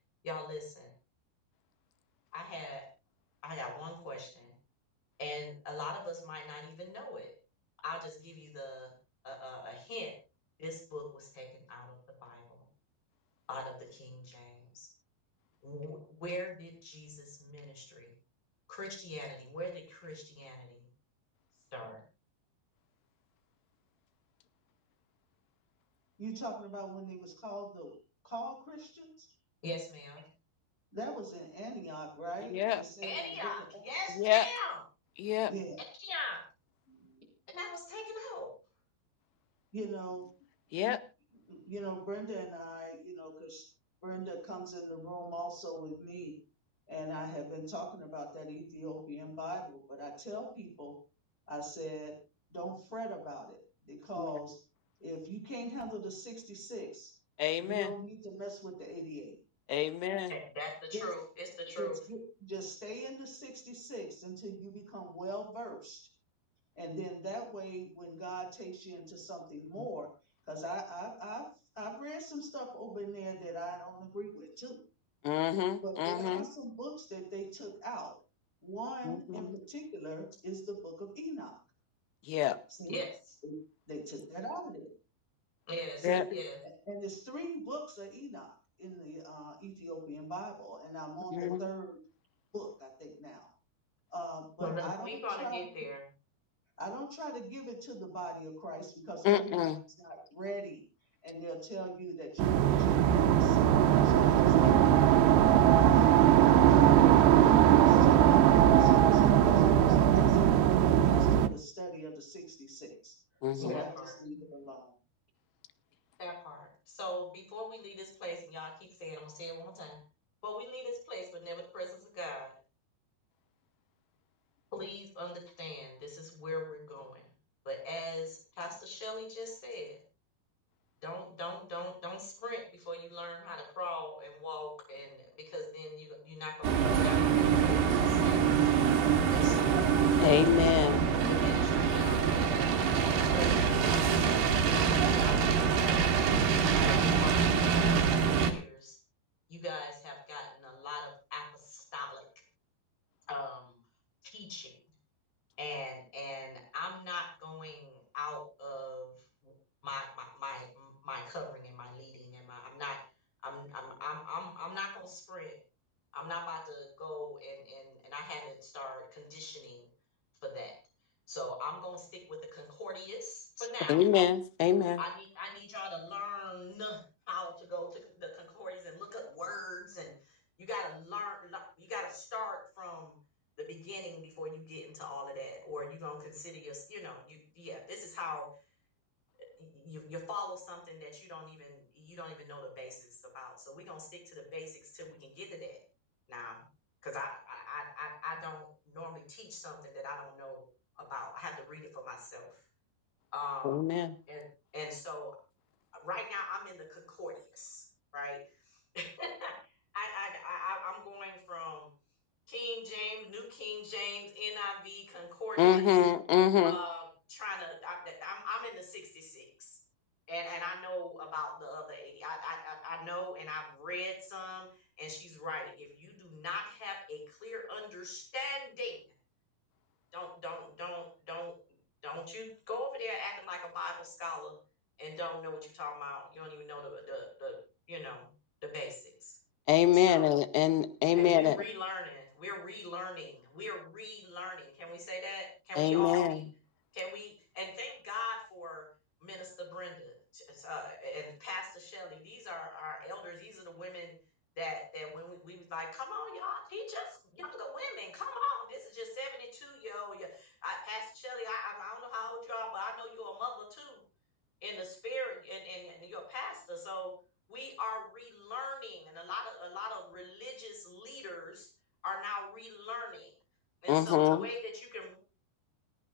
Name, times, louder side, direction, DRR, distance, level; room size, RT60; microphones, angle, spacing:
voice 1, 0.2-0.9 2.3-2.8 3.4-4.5 5.2-7.3 7.8-8.9 9.2-10.1 10.6-12.0 12.2-12.6 13.5-14.9 15.6-18.1 18.7-20.8 21.7-22.0 29.6-30.2 33.0-34.8 36.0-36.4 37.5-38.5 60.3-62.0 82.9-83.1 85.7-86.0 86.3-86.6 94.6-96.0 113.6-114.4 116.2-120.0 120.4-122.5 124.7-127.3 127.7-130.0 131.0-138.7 139.3-140.4 140.7-141.0 141.3-142.7 143.3-146.1 146.8-149.0 149.5-152.2 153.3-153.8 154.3-154.8 155.6-159.1 159.4-159.5 159.8-163.0 163.4-165.5 166.1-169.9 170.4-170.7 171.3-174.1 175.0-177.0 177.3-183.1 183.6-188.5 189.6-193.1 193.3-195.8 196.3-196.6 197.0-200.6 201.0-202.6 203.3-203.9 204.3-204.4 204.7-205.3 206.0-207.8 208.1-208.4 208.7-209.5 209.9-211.9 212.5-215.9 216.6-217.0 217.3-219.8 220.3-224.7 225.0-229.0 230.1-231.5 232.0-234.5 235.0-237.6 237.9-238.3 238.6-239.4 239.9-240.4 241.1-246.4 246.9-248.8 249.2-254.1 254.6-264.0 264.6-267.1 267.5-271.7 272.0-273.3 273.8-275.2, left 2 dB, 55° left, 3 dB, 7.6 m, -41 dB
voice 2, 26.2-27.9 28.2-29.3 30.9-34.1 35.4-35.8 36.9-37.3 39.7-40.3 41.5-43.6 44.0-46.3 46.9-50.9 51.5-52.1 52.5-53.6 53.8-54.6 55.0-57.1 57.6-59.3 60.9-61.1 61.8-66.0 66.8-70.1 70.5-71.4 71.8-74.8 75.8-78.1 78.6-81.5 82.7-83.0 83.4-83.5 83.9-84.9 86.0-86.2 86.9-88.5 88.8-92.0 92.5-93.5 94.1-95.1 95.4-95.6 96.8-100.8 101.2-103.7 104.0-105.3 105.7-113.1 113.5-114.9, right 1 dB, 20° left, 1 dB, 4.3 m, -42 dB
voice 3, 35.2-35.5 40.7-41.0 54.2-54.3 57.4-57.9 59.7-60.3 75.2-76.5 79.1-79.6 82.3-82.6 86.0-86.4 91.3-91.6 99.3-99.8 104.6-104.8 113.4-113.8 140.2-141.0 173.9-175.0 203.6-204.1 215.6-216.8 239.7-241.6 245.8-246.4 273.9-274.5, left 12 dB, 80° left, 14 dB, 3.0 m, -27 dB
sound 1, 102.4-111.5, right 11 dB, 80° right, 3.0 m, -21 dB
sound 2, 136.6-148.5, right 6 dB, 60° right, 3.4 m, -26 dB
29.0 x 11.0 x 2.5 m, 0.31 s
omnidirectional pair, 4.8 m